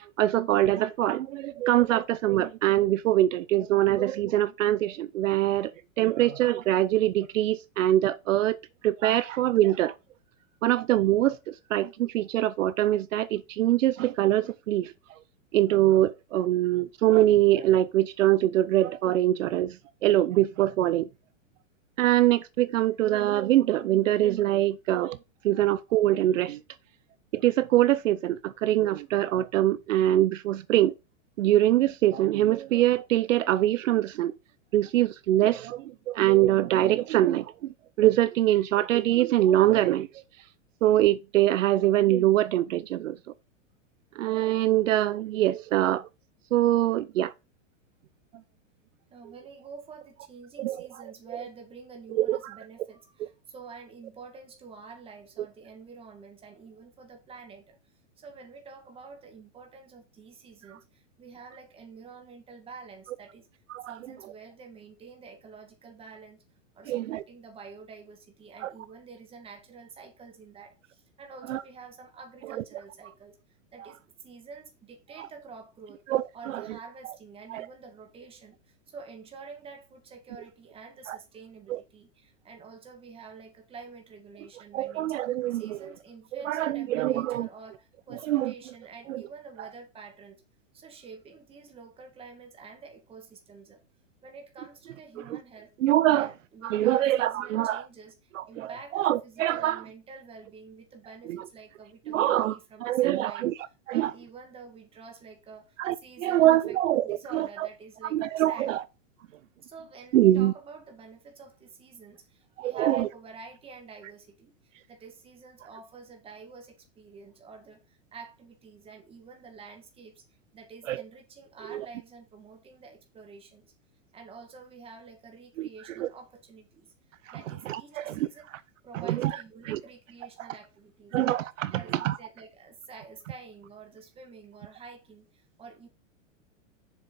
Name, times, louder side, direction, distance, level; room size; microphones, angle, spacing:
voice 1, 0.2-5.7 6.0-8.6 8.8-9.9 10.6-14.9 15.5-19.8 20.0-21.1 22.0-25.2 25.4-26.6 27.3-30.9 31.4-34.3 34.7-40.1 40.8-43.2 44.2-46.1 46.5-47.3 50.6-50.8 52.1-52.4 63.7-64.0 66.9-67.2 71.5-71.6 76.1-76.6 77.5-77.6 81.1-81.2 81.7-81.8 84.7-85.8 86.5-87.5 88.3-88.5 89.1-89.2 95.3-95.4 95.8-96.3 96.6-97.8 98.3-99.8 101.3-101.4 102.1-103.5 103.9-104.1 105.8-107.7 108.1-108.8 110.1-110.5 112.6-113.1 120.9-121.0 121.7-121.8 125.6-125.7 126.0-126.1 127.7-128.3 128.9-129.3 129.7-129.8 131.1-132.2, right 14 dB, 75° right, 0.6 m, -24 dB
voice 2, 49.1-66.4 66.7-73.4 73.7-76.0 76.3-90.4 90.7-93.8 94.2-95.7 96.1-108.7 109.6-120.3 120.5-123.7 124.1-126.9 127.3-128.4 128.8-131.2 131.7-135.9, right 5 dB, 15° right, 1.9 m, -48 dB
7.2 x 6.9 x 4.1 m
supercardioid pair, 155°, 39 cm